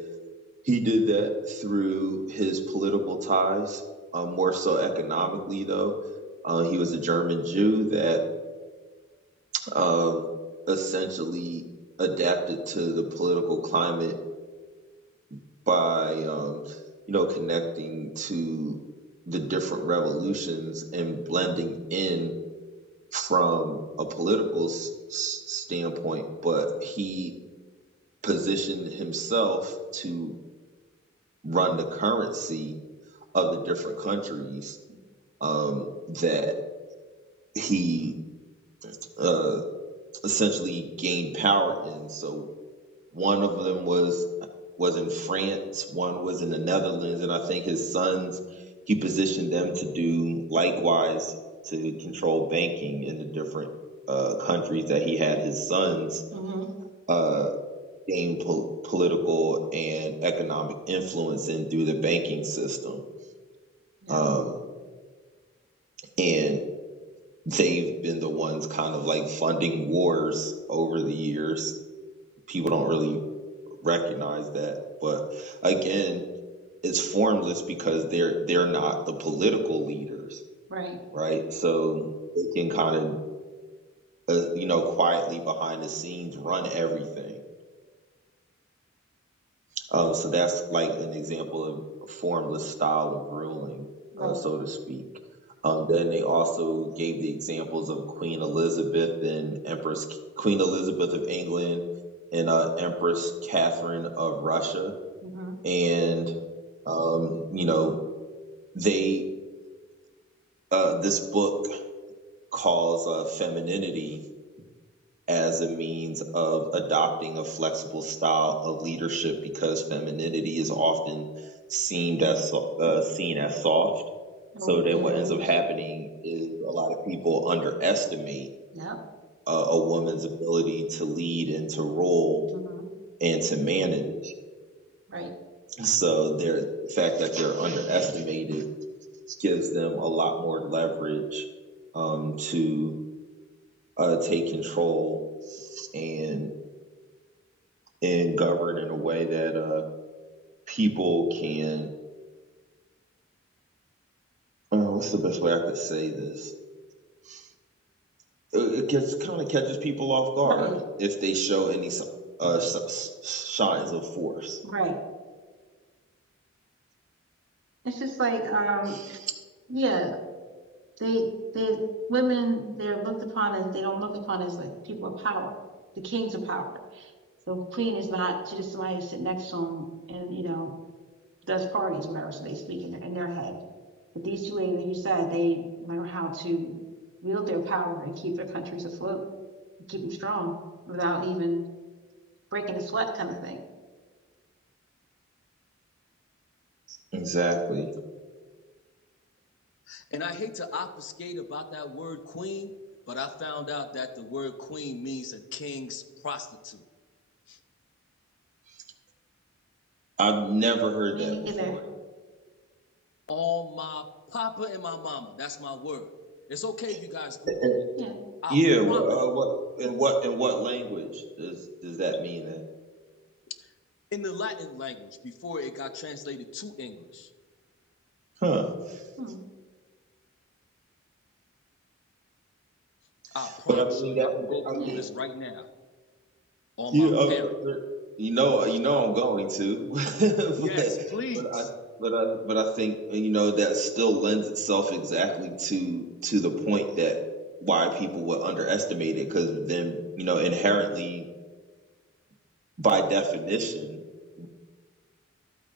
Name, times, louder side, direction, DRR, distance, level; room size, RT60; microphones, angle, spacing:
voice 1, 0.6-3.8 4.1-5.9 6.4-8.2 9.7-10.3 10.7-11.6 12.0-14.1 15.3-15.4 15.7-16.8 17.1-18.8 19.3-22.3 23.1-27.3 28.2-30.3 31.4-32.7 33.3-34.8 35.4-36.5 37.5-38.1 38.8-39.6 40.2-42.4 43.1-44.3 44.8-48.3 48.9-51.3 51.6-53.7 54.1-56.2 57.1-57.5 58.1-63.0 64.1-64.6 66.2-66.6 67.5-71.7 72.5-73.2 73.8-76.2 76.8-80.4 81.1-82.1 82.3-83.2 84.3-87.4 89.9-91.8 92.1-93.9 94.2-95.0 95.6-100.1 100.4-101.8 102.3-104.9 105.6-106.4 106.9-108.0 108.7-109.2 110.7-111.8 112.5-114.2 115.3-121.3 121.7-123.9 124.7-128.5 129.5-132.4 133.2-134.3 135.8-138.6 139.4-141.4 141.9-142.9 144.0-145.2 145.5-146.5 148.0-149.8 150.7-151.9 154.7-156.5 157.3-157.4 158.5-160.7 161.0-162.0 162.4-164.6 197.1-197.9 210.2-211.3 211.6-211.8 217.6-217.8 218.5-222.6 228.4-228.7 233.7-234.4 234.7-235.0 236.9-237.3 237.6-237.8 238.2-240.9 241.3-241.7 242.0-247.2 247.6-251.3 252.8-254.0 254.4-254.5, right 2 dB, 40° right, 6 dB, 0.8 m, -26 dB
voice 2, 56.3-56.7 64.0-64.3 80.7-81.0 94.1-94.4 105.2-105.6 124.5-125.4 128.7-129.0 132.5-132.9 135.1-135.3 160.4-160.8 164.6-165.0 167.8-169.2 169.7-170.1 171.0-171.3 171.5-171.8 172.1-175.5 176.0-176.7 176.9-177.1 177.5-180.7 181.5-183.6 184.1-186.8 187.2-189.2 189.9-190.5 190.9-191.7 192.5-193.6 211.1-211.8 218.0-218.2 229.2-229.4 234.8-235.0, right 2 dB, 70° right, 4 dB, 1.1 m, -30 dB
voice 3, 199.9-202.7 203.1-206.8 207.5-207.6 213.3-216.1 216.5-217.7 218.4-218.6 218.8-219.5 224.1-227.3 233.3-235.7 236.8-237.5 240.6-241.7, left 4 dB, 65° left, 9 dB, 0.6 m, -35 dB
12.5 x 8.7 x 2.5 m, 1.4 s
head